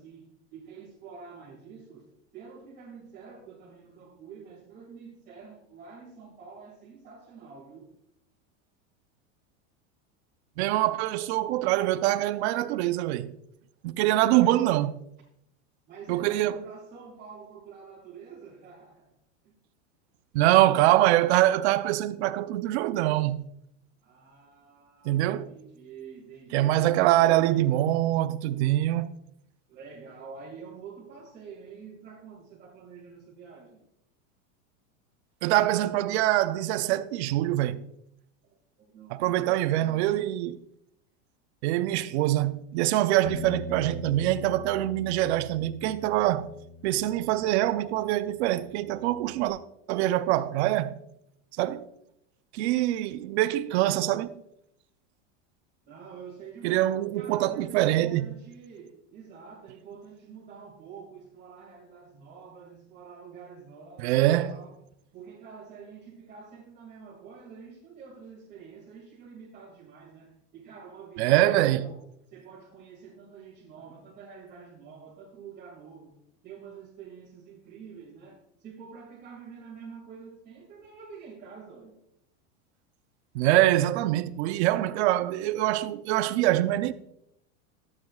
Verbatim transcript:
de ficar explorar mais disso, pelo que me disseram, porque eu também nunca fui, mas pelo que me disseram, lá em São Paulo é sensacional, viu? Bem, eu sou o contrário, velho. Eu tava querendo mais natureza, velho. Não queria nada urbano, não. Mas eu queria. Para São Paulo procurar natureza? Não, calma, eu tava, eu tava pensando em ir pra Campos do Jordão, Ah, entendeu? entendi, Que é mais entendi. aquela área ali de monte, tudinho. Legal. Aí é um outro passeio, hein? Para quando você está planejando essa viagem? Eu tava pensando para o dia dezessete de julho, velho. Não. Aproveitar o inverno, eu e, eu e minha esposa. Ia ser uma viagem diferente pra gente também. A gente tava até olhando Minas Gerais também, porque a gente tava pensando em fazer realmente uma viagem diferente, porque a gente tá tão acostumado a viajar pra praia, sabe? Que meio que cansa, sabe? Não, eu sei Queria demais. um, um Cara, contato é diferente. importante, exato, é importante mudar um pouco, explorar realidades novas, explorar lugares novos e É, tal. Porque, cara, se a gente ficar sempre na mesma coisa, a gente não tem outras experiências, a gente fica limitado demais, né? E, cara, uma é, viagem, velho. você pode conhecer tanta gente nova, tanta realidade nova, tanto lugar novo, ter umas experiências incríveis, né? Se for pra ficar vivendo a mesma coisa de sempre, é melhor ficar em casa, velho. É, exatamente, pô. E realmente eu, eu acho, eu acho viagem, mas nem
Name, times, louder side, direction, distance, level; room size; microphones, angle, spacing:
voice 1, 0.0-2.1 2.3-7.9 14.3-14.9 15.9-19.1 19.4-19.6 24.0-27.8 29.7-33.9 38.8-40.3 55.8-64.8 65.1-72.0 72.3-76.2 76.4-82.0, right 6 dB, 25° right, 2.1 m, -47 dB
voice 2, 10.6-13.4 13.8-14.9 16.1-16.7 20.3-23.4 25.0-25.6 26.5-29.1 35.4-37.9 39.1-40.6 41.6-46.5 46.8-49.6 49.9-51.0 51.6-51.9 52.5-54.4 56.6-58.3 64.0-64.6 71.2-71.9 83.3-86.9, right 14 dB, 60° right, 0.6 m, -24 dB
Bass guitar, 43.3-49.5, left 4 dB, 15° left, 2.3 m, -44 dB
13.5 x 9.6 x 2.4 m
supercardioid pair, 160°, 38 cm